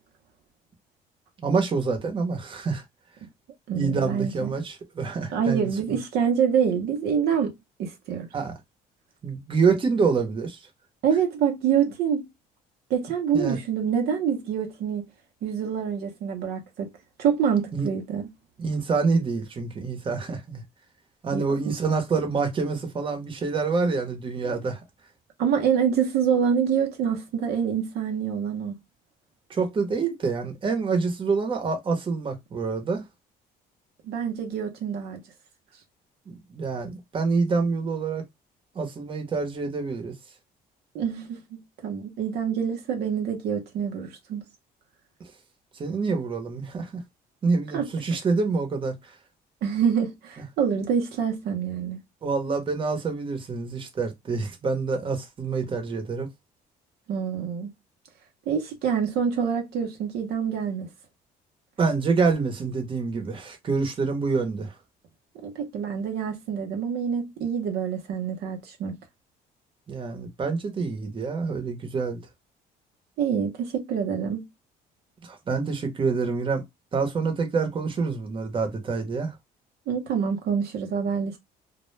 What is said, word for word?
Amaç o zaten ama Ee, idamdaki bence. amaç Hayır, ben biz işkence değil. Biz idam istiyoruz. ha, giyotin de olabilir. Evet bak, giyotin. Geçen bunu Yani düşündüm. Neden biz giyotini yüzyıllar öncesinde bıraktık? Çok in- mantıklıydı. insani değil çünkü insan hani o insan hakları mahkemesi falan bir şeyler var ya hani dünyada. Ama en acısız olanı giyotin, aslında en insani olan o. Çok da değil de yani en acısız olanı a- asılmak bu arada. Bence giyotin daha acısız. Yani ben idam yolu olarak asılmayı tercih edebiliriz. Tamam. İdam gelirse beni de giyotine vurursunuz. Seni niye vuralım ya? Ne bileyim suç Artık. işledin mi o kadar? Olur da işlersem yani. Vallahi beni asabilirsiniz hiç dert değil. Ben de asılmayı tercih ederim. Hmm. Değişik yani. Sonuç olarak diyorsun ki idam gelmesin. Bence gelmesin dediğim gibi. Görüşlerim bu yönde. E, Peki ben de gelsin dedim ama yine iyiydi böyle seninle tartışmak. Yani bence de iyiydi ya. Öyle güzeldi. İyi, teşekkür ederim. Ben teşekkür ederim İrem. Daha sonra tekrar konuşuruz bunları daha detaylı ya. Hı, tamam, konuşuruz, haberleşiriz.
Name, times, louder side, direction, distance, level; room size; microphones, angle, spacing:
voice 1, 1.4-2.8 3.7-6.0 8.3-8.6 9.2-10.6 13.3-13.6 17.7-17.9 18.6-20.6 21.2-24.8 29.5-33.0 36.3-38.2 38.7-40.1 45.7-47.0 47.4-49.2 52.2-56.3 61.8-64.7 69.9-72.2 75.2-76.6 76.9-79.4, right 4 dB, 30° right, 0.8 m, -27 dB
voice 2, 3.7-4.5 5.3-7.5 7.8-8.3 11.0-12.3 12.9-15.1 15.4-16.9 17.2-18.3 21.3-21.4 25.4-28.8 34.0-35.2 40.9-44.4 47.7-47.9 49.6-52.0 57.1-57.7 58.5-60.9 65.4-68.9 73.2-74.5 79.9-81.4, right 7 dB, 70° right, 0.7 m, -26 dB
2.1 x 2.1 x 3.1 m
cardioid pair, 110°, 17 cm